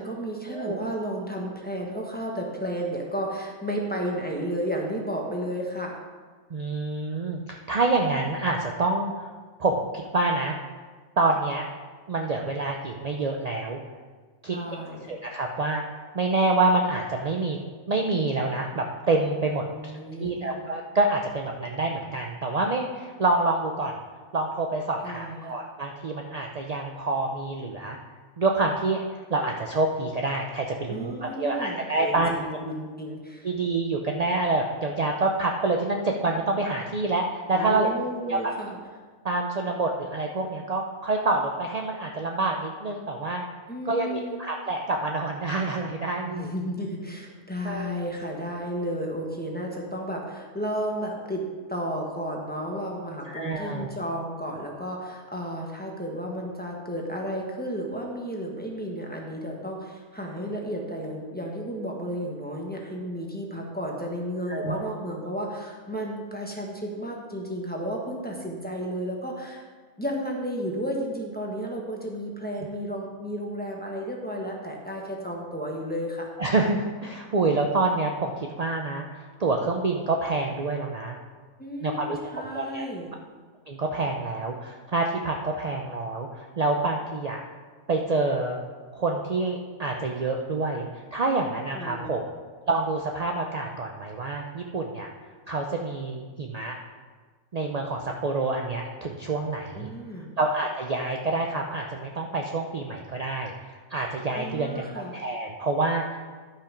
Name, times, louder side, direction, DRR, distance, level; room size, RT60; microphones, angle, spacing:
voice 1, 0.0-6.0 14.5-15.2 19.7-20.6 25.0-25.5 30.9-33.5 37.5-38.8 43.7-44.4 46.2-69.6 70.0-76.3 81.6-83.2 91.7-92.2 99.7-100.3 104.3-105.2, equal, 5° left, -1 dB, 1.2 m, -33 dB
voice 2, 0.5-0.8 6.5-9.3 9.6-10.6 11.2-11.6 12.1-13.8 14.4-14.6 15.1-15.8 16.1-17.6 17.9-19.6 20.2-24.0 24.3-28.0 28.4-32.3 33.4-37.9 38.3-38.5 39.2-43.4 43.9-46.5 47.6-48.0 53.3-53.9 64.5-64.9 76.4-81.2 81.8-82.2 82.5-82.9 83.7-87.4 87.9-88.6 88.9-92.3 92.7-95.1 95.5-96.8 97.5-99.9 100.4-106.2, right 2 dB, 50° right, 1 dB, 0.4 m, -27 dB
11.5 x 5.8 x 5.1 m, 1.4 s
omnidirectional pair, 1.5 m